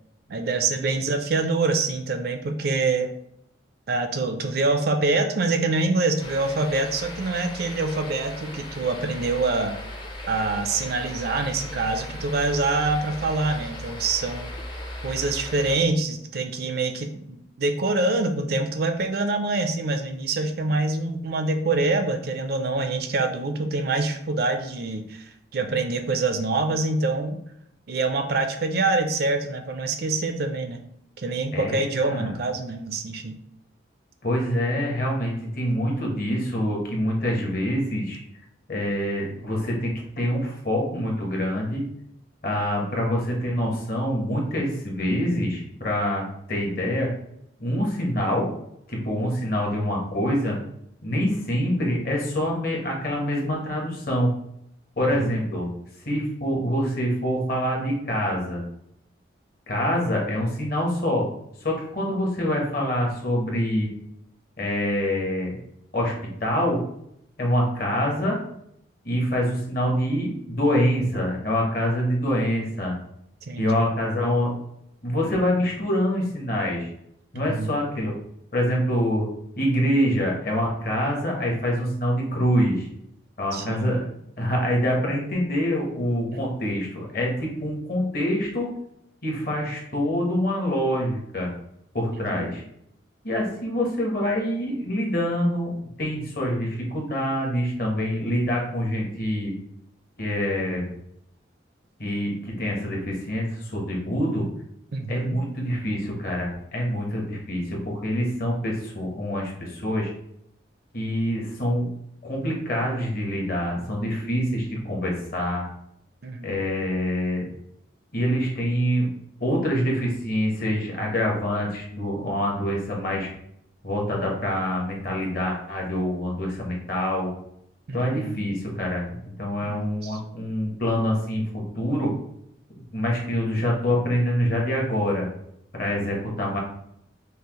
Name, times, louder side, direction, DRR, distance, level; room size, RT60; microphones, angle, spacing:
voice 1, 0.3-3.1 3.9-9.8 10.3-14.5 15.0-27.4 27.9-30.8 31.2-33.3 55.2-55.4 59.9-60.0 73.5-73.8 77.4-77.7 83.5-83.9 86.3-86.4 92.1-92.5 104.9-105.4 116.2-116.6 127.9-128.3 129.7-130.2, right 3 dB, 50° right, 6 dB, 0.4 m, -25 dB
sound 1, 6.2-15.8, left 1 dB, 20° left, 0.5 m, -37 dB
voice 2, 31.5-32.3 34.2-38.2 38.7-41.8 42.4-47.1 47.6-48.5 48.9-50.6 51.0-54.3 55.0-55.7 56.0-58.6 59.7-61.3 61.6-63.9 64.6-65.6 65.9-66.8 67.4-68.4 69.0-73.0 73.6-74.5 75.0-76.9 77.3-78.1 78.5-79.3 79.6-82.9 83.4-84.1 84.4-88.7 89.2-91.5 91.9-92.6 93.2-99.6 100.2-100.9 102.0-104.5 105.1-110.1 110.9-111.9 112.2-115.7 116.4-117.5 118.1-119.1 119.4-123.3 123.8-127.3 127.9-132.1 132.9-135.3 135.7-136.6, equal, 50° left, -1 dB, 1.0 m, -25 dB
5.5 x 2.0 x 2.9 m, 0.74 s
head